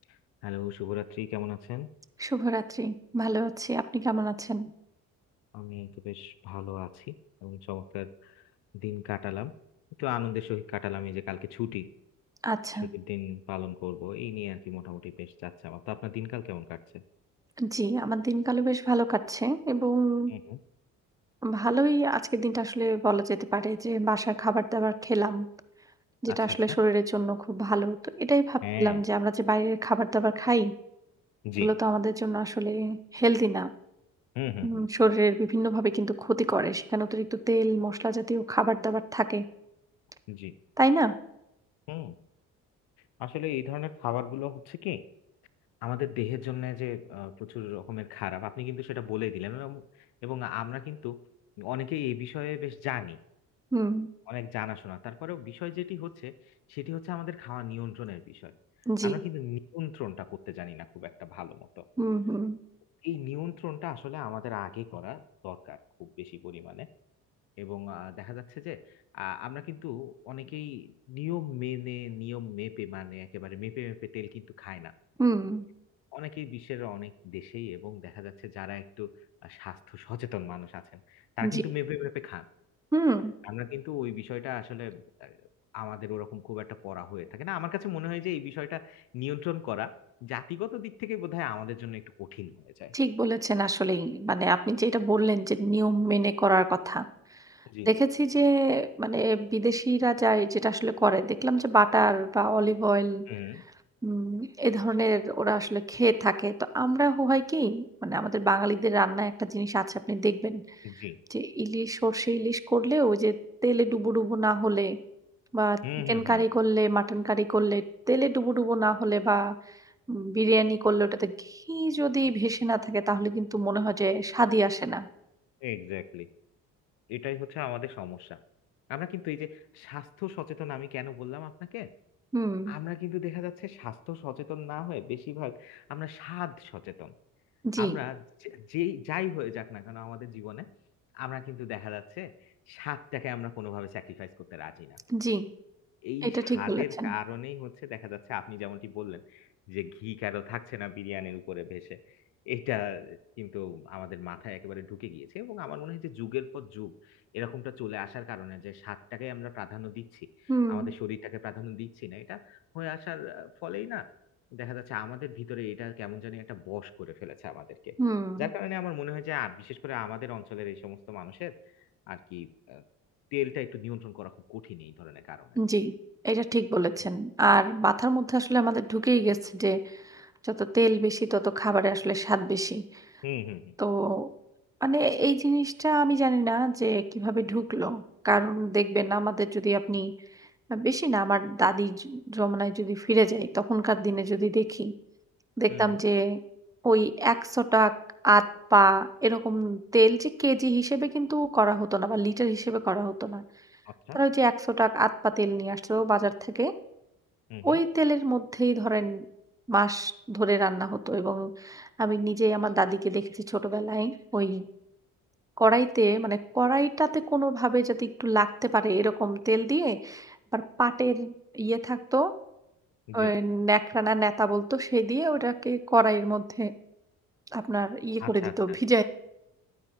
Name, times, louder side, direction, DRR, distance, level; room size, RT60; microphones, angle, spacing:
voice 1, 0.1-1.9 5.5-7.1 7.4-9.5 10.0-11.9 12.9-17.0 20.3-20.6 26.3-26.8 28.6-29.0 31.4-31.7 34.3-34.8 40.3-40.5 41.9-42.1 43.2-45.0 45.8-51.2 51.6-53.2 54.3-58.5 59.0-61.8 63.0-66.9 67.6-74.9 76.1-79.1 79.4-82.5 83.4-85.4 85.7-92.9 97.7-97.9 103.3-103.6 110.8-111.2 115.8-116.4 125.6-126.3 127.1-128.4 128.9-131.9 132.7-137.1 137.8-140.7 141.1-145.0 146.0-164.1 164.5-168.0 168.4-172.8 173.3-175.6 183.2-183.8 195.7-196.0 203.9-204.2 207.5-207.8 223.1-223.3 228.2-228.8, left 15 dB, 65° left, 16 dB, 0.6 m, -37 dB
voice 2, 2.2-4.7 12.4-12.9 17.6-20.3 21.4-25.5 26.2-30.7 31.6-33.7 34.6-39.4 40.8-41.1 53.7-54.1 58.9-59.2 62.0-62.6 75.2-75.6 81.4-81.6 82.9-83.3 92.9-97.1 97.9-103.2 104.0-110.9 111.3-113.3 113.6-115.0 115.5-115.8 116.1-119.8 120.1-125.1 132.3-132.7 137.6-138.0 145.1-145.5 146.2-147.1 160.5-160.9 168.0-168.5 175.6-175.9 176.2-183.0 183.8-184.3 184.8-190.1 190.7-194.9 195.6-196.4 196.8-197.9 198.2-203.4 204.1-206.7 207.6-209.3 209.7-214.7 215.6-222.3 223.1-226.7 227.5-229.0, right 2 dB, 10° right, 13 dB, 0.6 m, -26 dB
11.0 x 9.2 x 3.0 m, 0.85 s
hypercardioid pair, 50°, 42 cm